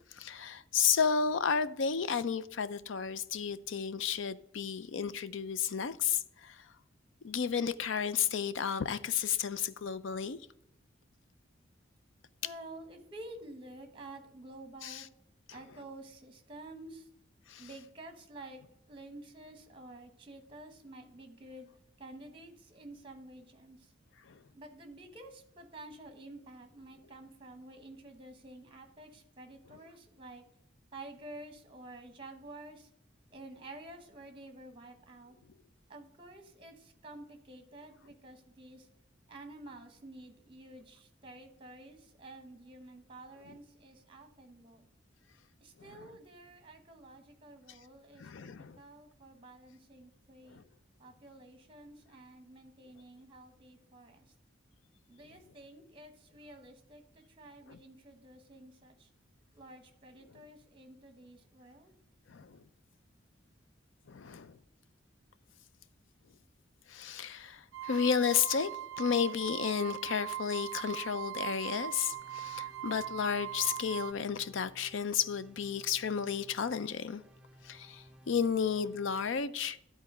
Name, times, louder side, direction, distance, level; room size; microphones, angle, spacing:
voice 1, 0.1-6.7 7.2-10.4 14.8-15.0 17.5-17.6 24.3-24.4 48.2-48.8 50.5-50.6 57.7-57.8 62.3-62.6 64.1-64.6 66.9-68.7 69.0-77.2 77.6-79.8, left 7 dB, 75° left, 0.5 m, -32 dB
voice 2, 12.4-15.1 15.5-17.1 17.6-18.6 18.9-21.7 22.0-23.9 24.5-30.4 30.9-32.9 33.3-35.4 35.9-38.9 39.3-44.9 45.6-50.6 51.0-54.3 55.1-59.1 59.5-61.9, right 2 dB, 25° right, 1.1 m, -50 dB
sound 1, 67.7-74.1, right 13 dB, 85° right, 0.3 m, -41 dB
sound 2, 72.1-79.4, equal, 5° right, 0.7 m, -58 dB
11.5 x 4.2 x 4.8 m
head